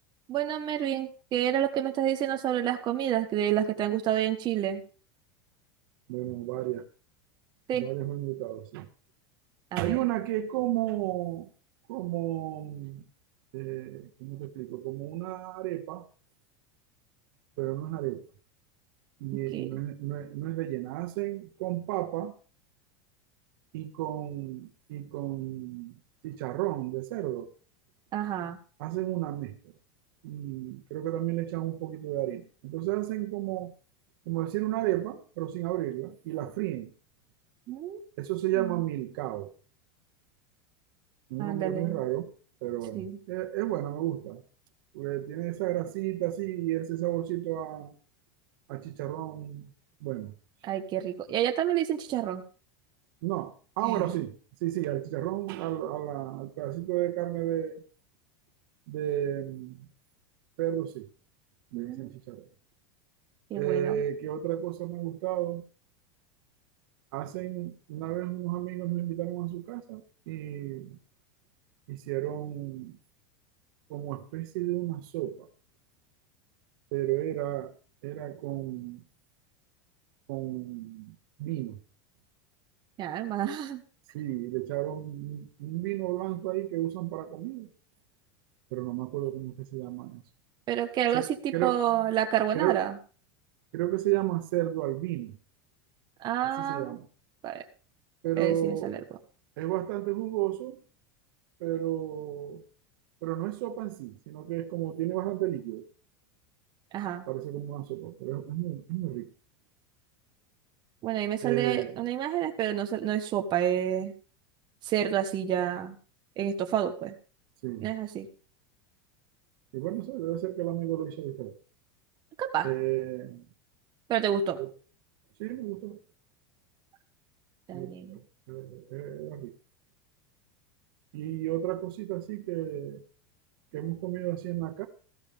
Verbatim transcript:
Bueno, Mervin, ¿qué era lo que me estás diciendo sobre las comidas de las que te han gustado en Chile? Bueno, varias, Sí, varias me han gustado, sí. a Hay ver. una que es como, como, eh, ¿cómo te explico? Como una arepa, pero no es arepa. Y, y no, Ok. es, no, es, no es rellena. Hacen con papa y con, y con chicharrón de cerdo. Ajá. Hacen una mezcla. Y creo que también le echan un poquito de harina. Entonces hacen como, como decir una arepa, pero sin abrirla, y la fríen. Eso se llama Mm, milcao. Un nombre muy ándale. raro, pero bueno, Sí. es, es buena, me gusta. Porque tiene esa grasita así y ese saborcito a, a chicharrón. Bueno, Ay, qué rico. Y allá también le dicen chicharrón. no, ah, bueno, sí, sí, sí, al chicharrón, al, a la- al pedacito de carne de, de mm, cerdo, sí, le dicen Mm, chicharrón. qué bueno. Eh, ¿qué otra cosa me ha gustado? Hacen, una vez unos amigos me invitaron a su casa y hicieron como especie de una sopa, pero era, era con, con vino. Mi alma. Sí, le echaron un un vino blanco ahí que usan para comida, pero no me acuerdo cómo es que se llama eso. Pero que algo así Se- tipo creo, la creo, carbonara. creo que se llama cerdo al vino, así se Ah, llama. vale. Eh, sí, me sale Pero algo. es bastante jugoso, pero, pero no es sopa en sí, sino que es como tiene bastante líquido, Ajá. parece como una sopa, pero es, es muy, es muy rico. Bueno, ahí me sale Eh, una imagen, pero no, sa- no es sopa, es cerdo así ya en estofado, pues. No sí, es así. y bueno, no sé, debe ser que el amigo lo hizo diferente. Capaz, Eh, pero te gustó. sí, me gustó, Está me gustó, bien. eh, eh, era rico. Y otra cosita así que, que hemos comido así en la casa.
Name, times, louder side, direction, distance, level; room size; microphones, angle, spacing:
voice 1, 0.3-4.8 7.7-7.9 9.7-10.0 19.5-19.7 28.1-28.6 37.7-38.0 38.6-38.8 41.4-42.0 42.9-43.2 50.6-52.4 53.8-54.2 61.7-62.2 63.5-64.0 83.0-83.8 90.7-93.0 96.2-97.0 97.4-97.6 98.4-99.0 106.9-107.2 111.0-114.1 114.8-116.0 116.4-117.1 117.8-118.3 122.4-122.7 124.1-124.6 127.7-128.2, right 10 dB, 35° right, 1.4 m, -29 dB
voice 2, 6.1-6.8 7.7-8.9 9.8-11.5 11.9-13.0 13.5-16.0 17.6-18.2 19.2-22.3 23.7-25.9 26.2-27.5 28.8-29.6 30.2-33.7 34.2-36.9 38.2-39.5 41.3-42.3 42.6-44.4 44.9-48.0 48.7-49.7 50.0-50.3 53.2-57.8 58.9-59.8 60.6-61.1 61.7-62.5 63.6-65.6 67.1-71.0 71.9-73.0 73.9-75.5 76.9-77.7 78.0-79.0 80.3-81.8 84.1-87.7 88.7-90.2 91.1-91.8 92.5-92.8 93.7-95.3 96.6-97.0 98.2-98.9 99.6-100.8 101.6-102.6 103.2-105.8 107.3-109.3 111.4-112.0 117.6-117.9 119.7-121.5 122.6-123.4 124.6-124.7 125.4-126.0 127.7-128.2 128.5-129.5 131.1-133.0 133.7-134.9, right 14 dB, 70° right, 1.7 m, -32 dB
15.0 x 13.0 x 3.5 m
supercardioid pair, 130°, 12 cm